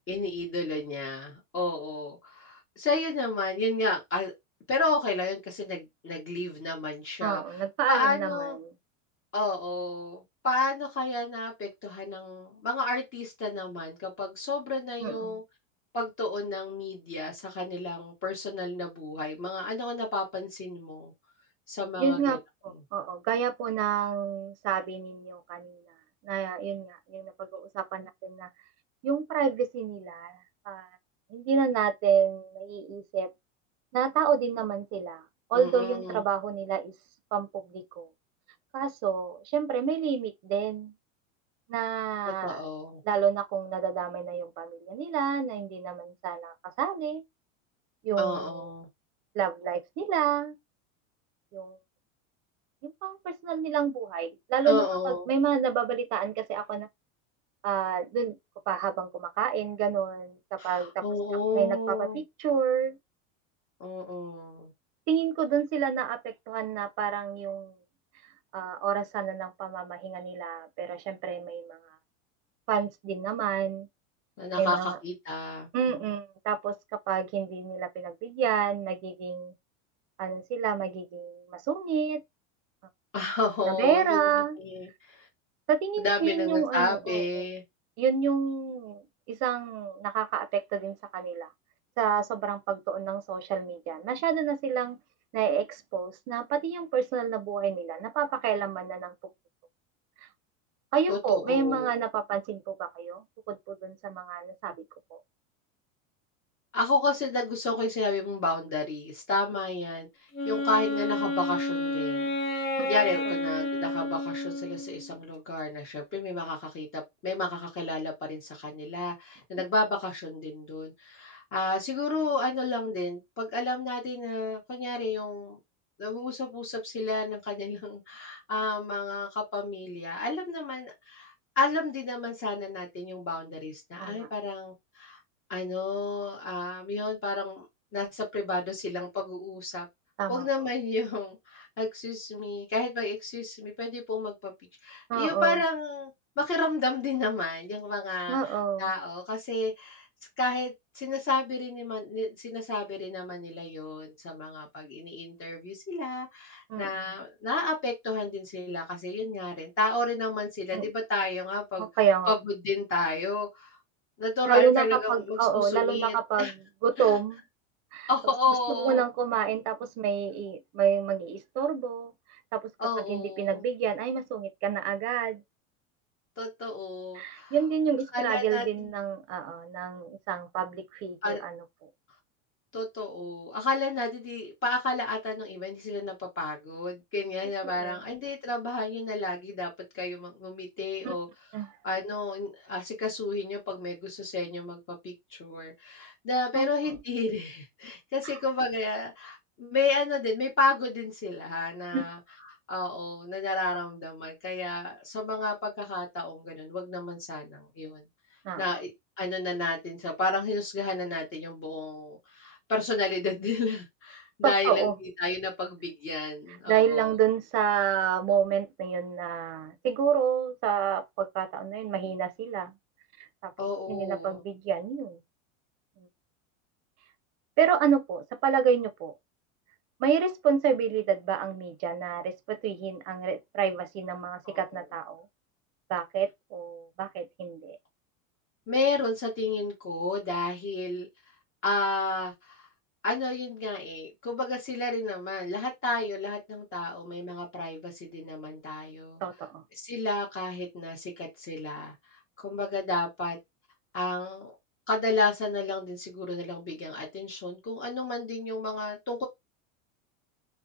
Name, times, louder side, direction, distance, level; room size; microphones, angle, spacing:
voice 1, 0.1-4.3 4.7-7.6 7.9-8.6 9.3-15.4 15.9-21.1 21.7-22.4 35.5-36.2 42.3-43.0 48.2-48.9 54.6-55.3 60.6-62.2 63.8-64.7 74.4-75.7 83.1-85.3 86.0-87.6 101.1-101.9 106.7-110.1 110.4-125.6 126.0-135.2 135.5-137.7 137.9-139.9 140.3-144.5 144.8-146.1 146.4-148.4 148.8-150.1 150.4-161.9 162.3-163.7 164.2-166.5 167.0-167.2 168.1-169.0 172.8-173.6 176.4-177.6 178.1-178.7 181.2-181.4 182.7-191.3 191.8-202.2 202.7-208.0 208.6-208.9 209.2-217.1 223.6-224.4 234.4-234.8 238.7-241.1 241.6-242.6 243.0-249.2 249.7-253.4 253.9-254.5 254.9-259.2, left 3 dB, 30° left, 0.8 m, -31 dB
voice 2, 7.2-8.7 15.0-15.4 22.0-25.8 26.2-28.5 29.0-30.4 30.7-30.9 31.3-33.3 33.9-35.2 35.5-36.9 37.3-38.1 38.7-40.9 41.7-42.6 43.0-47.2 48.0-48.7 49.3-50.6 51.5-51.8 52.8-56.9 57.6-58.4 58.7-61.0 61.5-63.0 65.1-67.7 68.5-71.8 72.7-73.9 74.6-75.0 75.7-76.8 77.1-79.5 80.2-82.2 83.6-84.6 85.7-87.5 88.0-89.0 89.3-91.5 92.0-95.0 95.3-99.1 100.9-104.7 105.1-105.2 112.8-112.9 134.0-134.3 140.2-140.5 145.1-145.5 148.3-148.9 156.7-157.1 160.7-160.9 161.8-162.3 164.4-166.5 166.8-167.4 167.9-168.1 168.7-172.1 172.5-172.7 173.1-175.4 177.1-181.6 187.8-188.0 191.0-191.2 191.5-191.7 196.5-196.7 198.2-198.3 201.9-202.1 208.4-208.6 214.4-214.9 216.7-222.7 223.2-223.5 223.9-225.2 227.6-229.1 230.0-235.3 235.9-237.8 249.2-249.6, right 8 dB, 45° right, 0.5 m, -29 dB
Wind instrument woodwind instrument, 110.3-115.1, left 1 dB, 85° left, 1.0 m, -31 dB
2.4 x 2.1 x 2.5 m
supercardioid pair, 120°, 40 cm